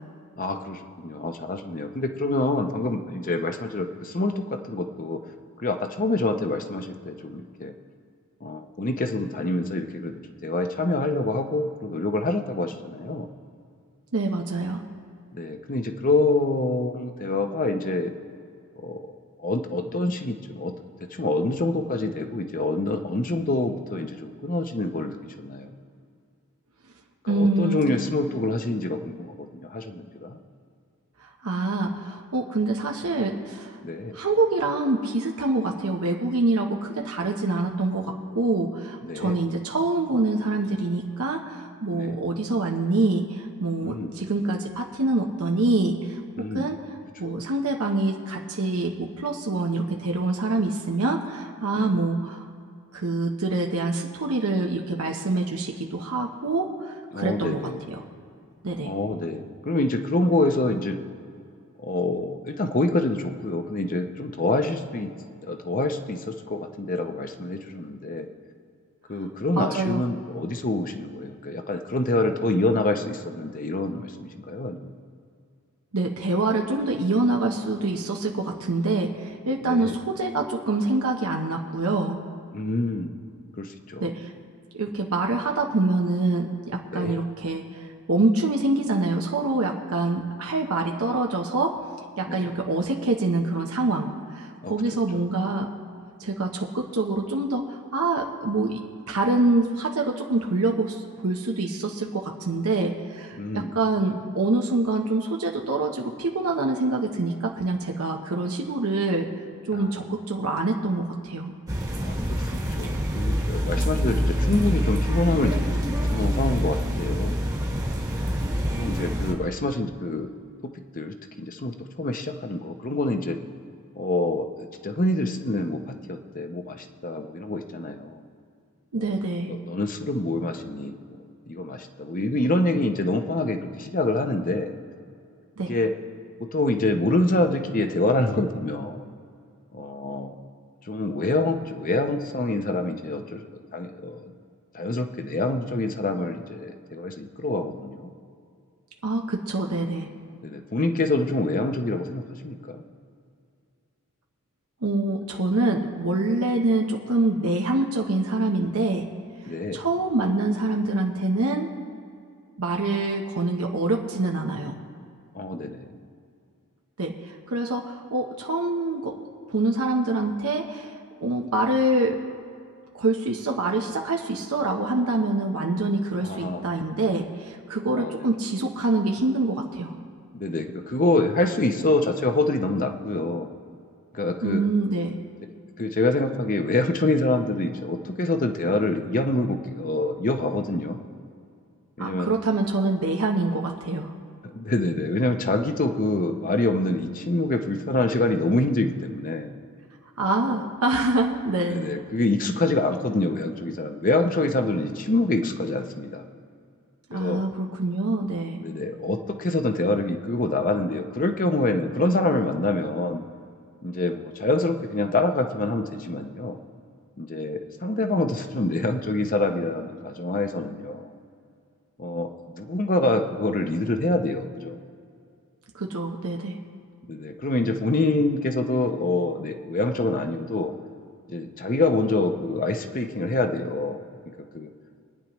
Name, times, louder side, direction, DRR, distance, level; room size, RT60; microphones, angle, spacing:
voice 1, 0.4-5.2 5.6-7.7 8.4-10.1 10.4-13.3 15.3-18.1 18.8-19.0 19.4-20.7 21.1-25.1 25.4-25.7 27.3-30.4 33.8-34.1 39.0-39.4 41.9-42.2 43.8-44.1 46.4-46.7 47.2-47.5 51.8-51.9 57.1-57.8 58.8-61.0 61.8-65.1 65.5-68.3 69.1-74.9 79.6-80.0 82.5-83.1 83.6-84.1 86.9-87.2 92.3-92.6 94.6-95.0 103.4-103.7 104.0-104.1 109.7-110.0 112.0-117.4 118.7-120.3 120.6-123.4 123.9-128.2 128.9-129.2 129.5-131.0 131.5-134.7 135.7-135.9 136.4-139.1 139.7-140.3 140.9-143.4 143.7-144.3 144.7-148.0 150.4-152.8 159.5-159.8 165.3-166.0 176.2-176.7 178.0-178.3 180.3-183.5 184.1-184.6 185.8-191.0 192.0-192.3 194.4-199.5 200.5-200.7 201.6-206.2 207.1-207.4 208.6-213.2 213.8-216.6 217.2-221.1 222.0-224.8 227.1-230.7 231.3-234.0 234.3-234.7, left 2 dB, 40° left, 7 dB, 0.8 m, -26 dB
voice 2, 14.1-14.8 27.3-27.8 31.4-33.8 34.1-46.2 46.5-46.8 47.2-52.4 52.9-57.6 57.9-58.0 58.6-58.9 69.6-70.0 75.9-82.2 84.0-84.3 84.7-91.8 92.2-95.7 96.2-98.8 99.1-109.3 109.6-111.5 128.9-129.5 135.6-135.7 149.0-150.1 154.8-159.0 159.4-161.7 162.6-164.7 167.0-169.1 169.5-170.9 171.2-172.2 172.9-179.9 184.4-185.1 192.0-194.1 200.2-201.8 207.1-208.6 225.7-226.6, right 2 dB, 85° right, 1 dB, 0.9 m, -25 dB
sound 1, 111.7-119.3, equal, 15° right, 1.3 m, -26 dB
24.0 x 9.9 x 3.1 m, 2.3 s
head